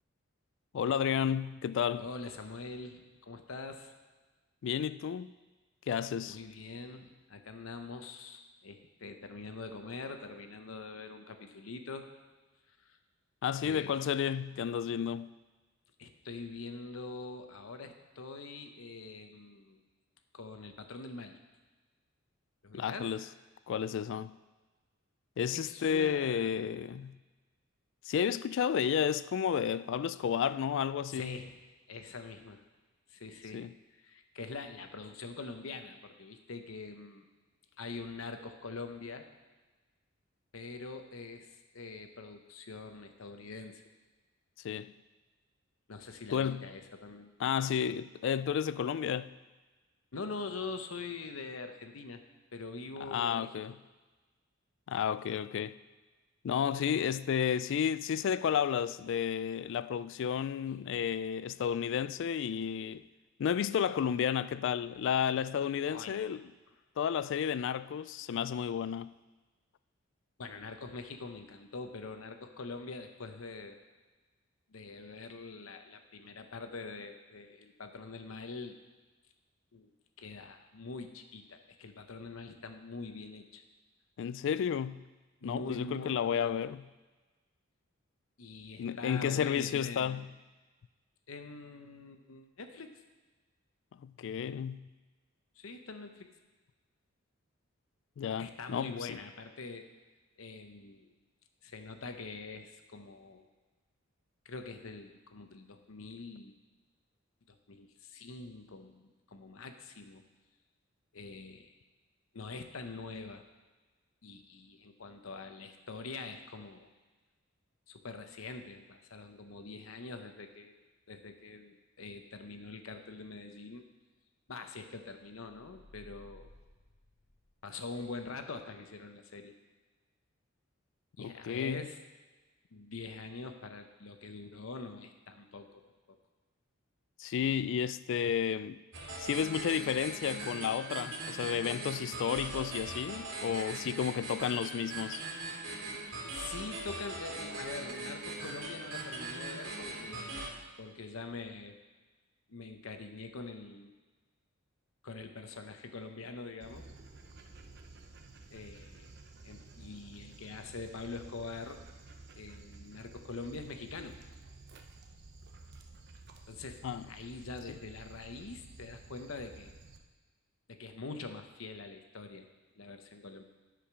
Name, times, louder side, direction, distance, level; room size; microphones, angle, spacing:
voice 1, 0.7-2.1 4.6-5.3 5.9-6.4 13.4-15.3 22.7-23.2 23.7-24.4 25.4-27.2 28.1-31.4 33.5-33.7 44.6-44.9 46.3-46.7 47.4-49.3 53.1-53.8 54.9-55.8 56.4-63.0 63.4-66.5 67.0-69.1 84.2-85.0 85.4-86.8 88.8-90.3 94.0-94.8 98.2-99.2 131.2-131.8 137.2-138.8 139.2-145.2 166.8-167.0, left 8 dB, 65° left, 0.3 m, -32 dB
voice 2, 2.0-3.9 6.3-12.1 12.8-13.0 13.6-13.9 16.0-19.8 20.3-21.4 22.6-23.2 25.5-26.5 31.1-31.6 31.9-32.6 33.1-33.6 33.9-37.2 37.8-39.3 40.5-43.8 45.9-47.3 50.1-52.2 52.5-53.8 65.8-66.3 70.4-73.8 74.7-78.8 79.7-79.9 80.2-83.6 85.4-86.6 88.4-90.3 91.3-93.0 95.6-96.3 98.4-99.9 100.4-101.1 101.6-103.5 104.4-106.6 107.5-110.2 111.1-111.8 112.3-113.4 114.2-116.9 117.9-120.8 121.1-123.8 124.5-126.5 127.6-129.5 131.2-132.0 132.7-136.2 146.2-150.3 150.8-151.8 152.5-153.9 155.0-156.9 158.5-159.1 159.4-161.8 162.3-164.2 166.5-169.7 170.7-172.5 172.8-173.4, left 3 dB, 80° left, 0.9 m, -44 dB
sound 1, 125.3-127.9, left 1 dB, 35° left, 0.9 m, -58 dB
sound 2, 138.9-150.5, right 2 dB, 80° right, 3.4 m, -40 dB
Dog, 156.6-170.0, right 3 dB, 55° right, 0.8 m, -53 dB
10.0 x 5.0 x 6.1 m
head